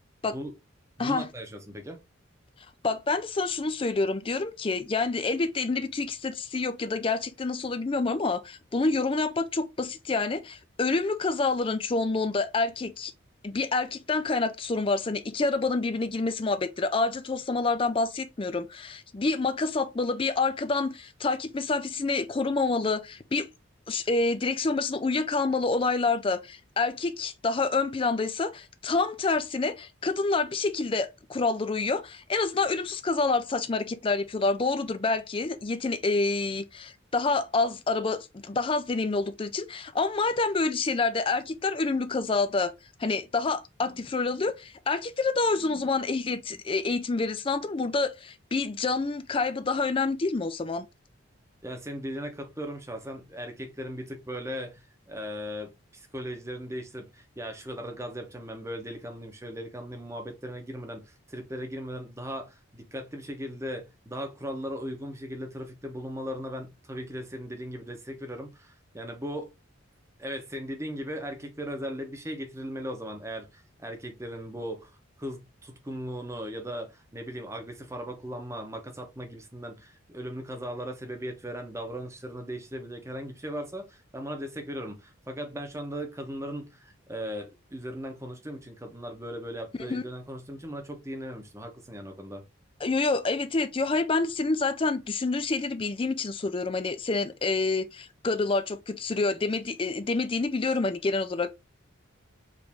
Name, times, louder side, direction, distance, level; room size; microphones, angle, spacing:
voice 1, 1.0-2.0 51.6-69.5 70.2-74.9 75.2-92.4, equal, 15° right, 0.8 m, -38 dB
voice 2, 2.8-13.1 13.4-23.5 23.9-42.7 43.0-50.9 89.8-90.0 92.8-101.5, left 3 dB, 25° left, 0.4 m, -27 dB
4.9 x 2.6 x 3.4 m
head